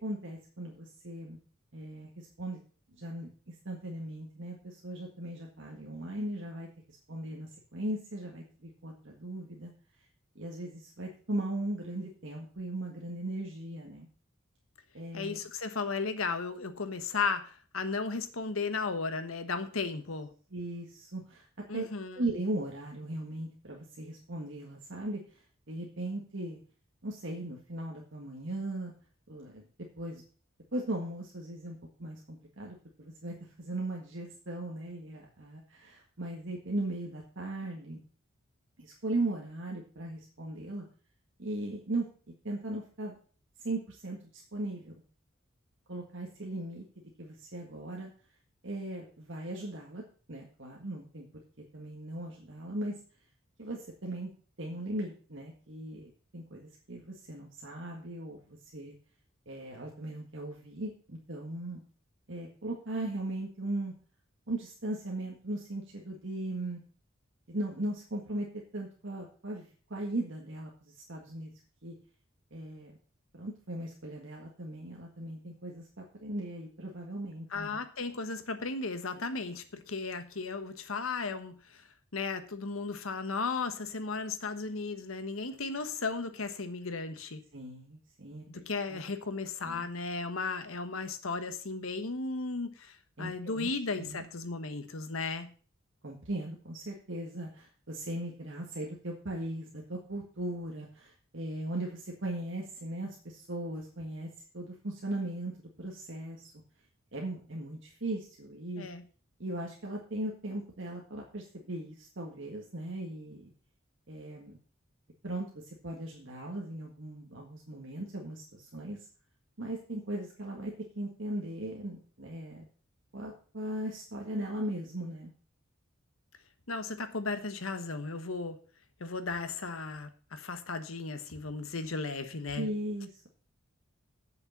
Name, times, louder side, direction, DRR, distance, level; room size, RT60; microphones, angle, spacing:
voice 1, 0.0-1.4 1.7-2.6 3.0-9.7 10.3-14.1 14.9-15.4 20.5-21.4 21.7-21.8 22.1-25.2 25.7-26.6 27.0-28.9 29.3-29.6 30.0-30.2 30.7-38.0 38.8-40.8 41.4-42.0 42.4-43.2 43.6-44.9 45.9-46.8 47.2-48.1 48.6-50.0 50.3-51.2 51.7-52.9 53.6-54.3 54.6-58.9 59.4-61.8 62.3-63.9 64.5-66.8 67.5-68.5 68.7-71.5 71.8-71.9 72.5-72.9 73.3-77.8 87.5-88.6 88.9-89.0 89.6-89.9 93.2-93.7 94.0-94.2 96.0-104.3 104.5-105.5 105.8-106.5 107.1-108.9 109.4-113.5 114.1-114.6 115.2-119.0 119.6-122.6 123.1-125.3 132.5-133.3, right 1 dB, 65° right, -1 dB, 1.8 m, -38 dB
voice 2, 15.1-20.3 21.7-22.2 77.5-81.8 82.1-87.4 88.5-95.5 108.8-109.0 126.7-128.6 129.0-132.7, left 4 dB, 90° left, 9 dB, 1.3 m, -35 dB
8.4 x 6.8 x 7.2 m, 0.42 s
head